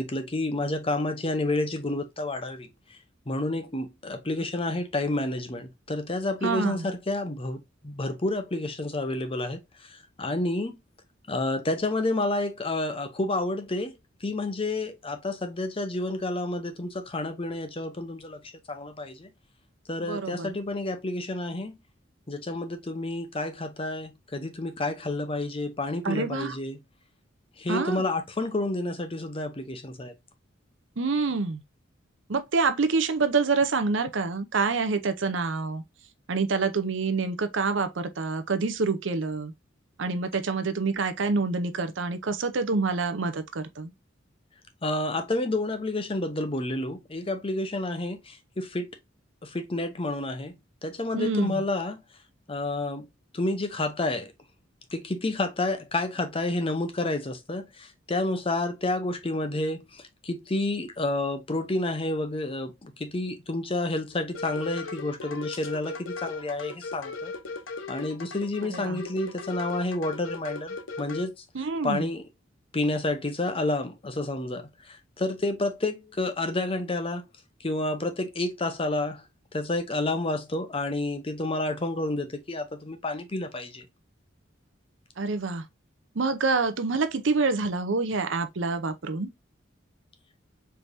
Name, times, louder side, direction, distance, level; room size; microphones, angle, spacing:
voice 1, 0.0-3.0 3.3-10.8 11.3-13.9 14.2-18.4 18.7-19.3 19.9-21.8 22.3-26.8 27.6-30.1 44.8-48.9 49.4-50.6 50.8-52.0 52.5-53.1 53.3-54.3 54.9-67.3 67.9-71.3 71.8-72.2 72.7-77.2 77.6-79.2 79.5-83.9, left 2 dB, 30° left, 0.8 m, -30 dB
voice 2, 6.4-6.9 20.0-20.5 26.0-26.6 27.7-28.0 31.0-31.6 32.3-35.8 36.3-39.5 40.0-43.9 51.1-51.5 68.7-69.0 71.5-72.1 85.2-85.6 86.1-89.3, right 4 dB, 70° right, 0.7 m, -27 dB
sound 1, 64.3-71.3, left 4 dB, 80° left, 0.8 m, -37 dB
4.8 x 3.4 x 2.6 m
head